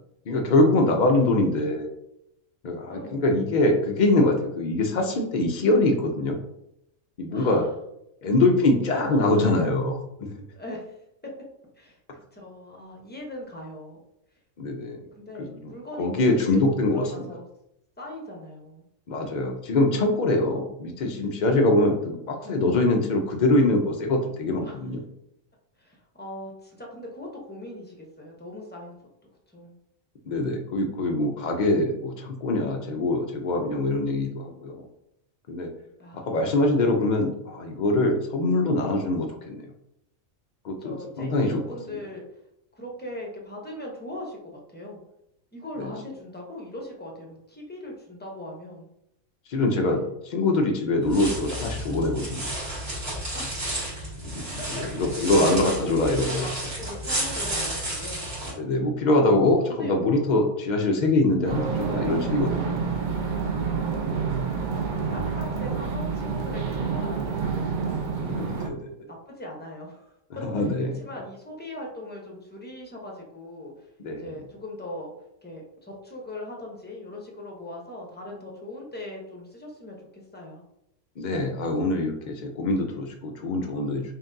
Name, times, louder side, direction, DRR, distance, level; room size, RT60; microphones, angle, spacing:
voice 1, 0.3-1.9 2.6-6.4 7.2-7.7 8.2-9.9 10.2-10.4 14.6-15.0 15.4-15.6 16.0-17.2 19.1-25.0 30.3-34.8 35.5-35.7 36.3-39.7 40.6-41.6 45.8-45.9 49.5-52.5 54.3-56.4 58.6-62.8 68.3-68.9 70.4-71.0 74.0-74.3 81.2-84.0, left 2 dB, 80° left, 3 dB, 0.4 m, -23 dB
voice 2, 2.9-3.3 7.3-7.7 8.8-9.7 10.5-11.3 11.8-14.0 15.1-16.6 16.9-17.5 18.0-18.8 22.4-22.7 24.6-24.8 25.8-29.0 29.5-29.8 36.0-36.3 40.8-42.2 42.7-45.0 45.5-48.9 49.9-50.0 53.3-54.0 55.3-55.5 55.8-58.2 59.7-60.5 63.7-64.5 64.8-67.9 69.3-73.9 74.1-75.1 75.4-80.6, left 1 dB, 10° left, -1 dB, 0.5 m, -40 dB
sound 1, 51.0-58.5, right 1 dB, 45° right, 1.9 m, -32 dB
sound 2, 61.4-68.7, right 5 dB, 85° right, 0.4 m, -28 dB
5.4 x 2.6 x 2.6 m, 0.81 s
omnidirectional pair, 1.5 m